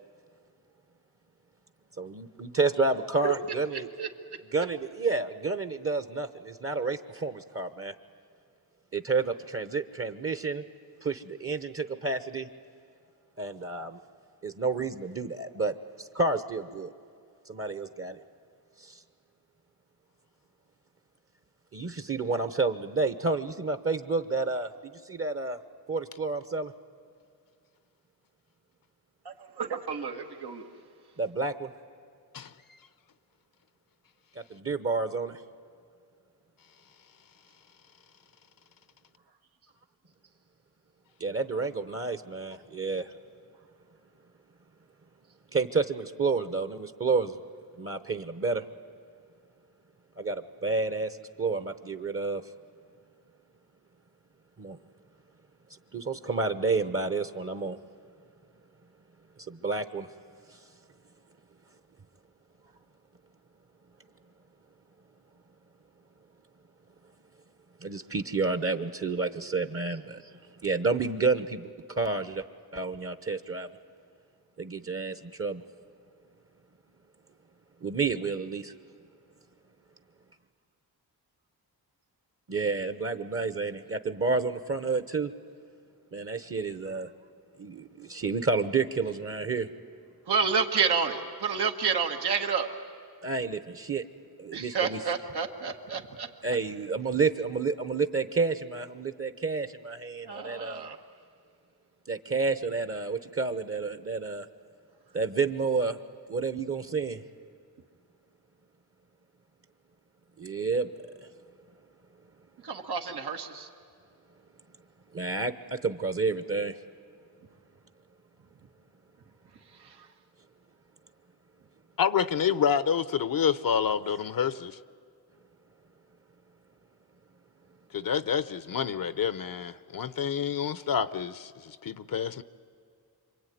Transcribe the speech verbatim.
So when you, when you test drive a car, gunning, gunning it, yeah, gunning it does nothing. It's not a race performance car, man. It tears up the transit transmission, pushes the engine to capacity, and um, there's no reason to do that. But the car is still good. Somebody else got it. You should see the one I'm selling today. Tony, you see my Facebook? That uh, did you see that uh, Ford Explorer I'm selling? That black one. Got the deer bars on it. Yeah, that Durango nice, man. Yeah. Can't touch them Explorers, though. Them Explorers, in my opinion, are better. I got a badass Explorer I'm about to get rid of. Come on. Dude's supposed to come out today and buy this one. I'm on. It's a black one. I just P T R'd that one too, like I said, man. But yeah, don't be gunning people with cars out when y'all test driving. They get your ass in trouble. With me, it will at least. Yeah, the black one nice, ain't it? Got the bars on the front of it too. Man, that shit is uh, shit. We call them deer killers around here. Put a lift kit on it. Put a lift kit on it. Jack it up. I ain't lifting shit. Hey, I'm gonna lift. I'm gonna lift. I'm gonna lift that cash in my. I'm gonna lift that cash in my hand, or that uh, that cash, or that uh, what you call it? That uh, that uh, that Venmo, uh, whatever you gonna send. Yeah, man. You come across any hearses? Man, I, I come across everything. I reckon they ride those till the wheels fall off, though, them hearses. Because that's, that's just money right there, man. One thing ain't going to stop is, is just people passing.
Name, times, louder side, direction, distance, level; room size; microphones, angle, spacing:
voice 1, 2.0-3.9 4.5-7.9 8.9-10.7 11.0-12.5 13.4-14.0 14.4-16.9 17.5-18.2 18.8-19.0 21.7-25.6 25.9-26.7 31.2-31.7 34.3-35.4 41.2-43.1 45.5-47.3 47.8-48.6 50.2-52.4 54.6-54.8 55.9-57.8 59.5-60.1 60.5-60.6 67.8-72.5 72.7-73.7 74.6-75.6 77.8-78.7 82.5-85.3 86.1-87.1 87.6-89.7 93.2-94.0 94.4-95.0 96.4-100.9 102.1-104.5 105.1-106.0 106.3-107.2 110.4-110.9 111.2-111.3 115.1-116.8, right 4 dB, 35° right, 1.0 m, -30 dB
voice 2, 3.7-4.1 29.3-30.7 90.3-92.7 94.5-96.3 100.2-101.0 112.6-113.7 119.7-120.1, right 6 dB, 85° right, 1.9 m, -30 dB
voice 3, 122.0-124.8 127.9-132.4, left 7 dB, 60° left, 0.7 m, -28 dB
26.5 x 24.0 x 9.4 m
cardioid pair, 75°, 38 cm